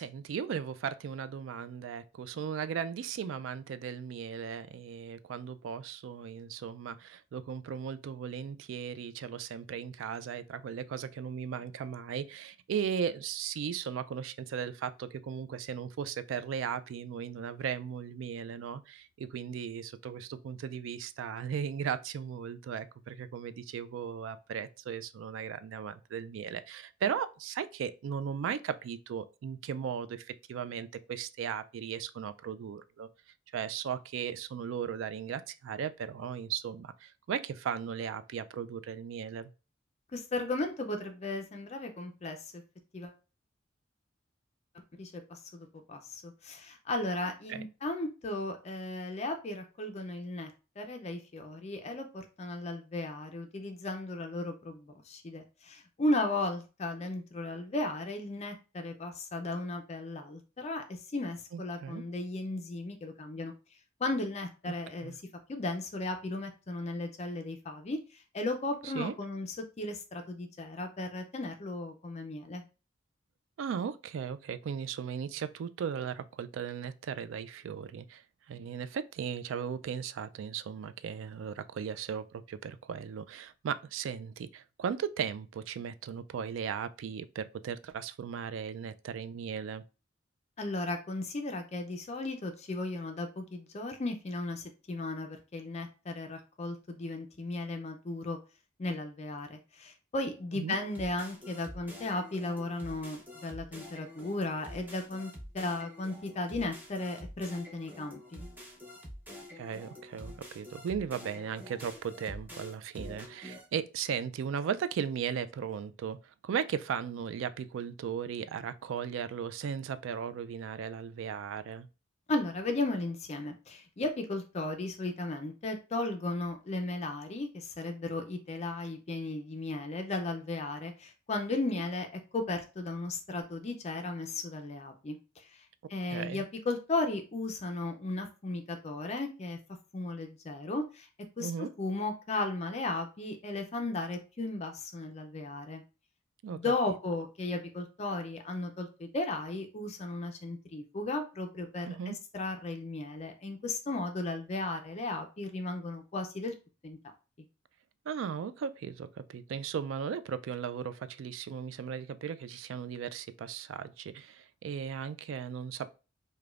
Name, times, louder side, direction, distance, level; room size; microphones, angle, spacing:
voice 1, 0.0-33.1 33.5-39.5 47.5-47.6 61.5-62.0 64.7-64.8 65.0-65.2 68.8-69.1 73.6-78.2 78.5-89.8 100.5-100.8 109.6-121.9 136.1-136.4 141.4-141.7 146.4-146.6 151.9-152.2 158.1-165.9, right 7 dB, 80° right, 0.3 m, -37 dB
voice 2, 40.1-42.6 42.9-43.1 45.0-50.5 50.8-63.5 64.0-65.1 65.5-72.6 90.6-98.4 98.8-108.4 122.3-132.1 132.3-135.6 135.9-139.6 139.9-141.1 141.4-145.8 146.5-156.5 156.8-157.0, left 2 dB, 35° left, 0.4 m, -35 dB
sound 1, 100.7-113.6, left 1 dB, 10° right, 0.8 m, -47 dB
4.9 x 2.2 x 2.3 m
head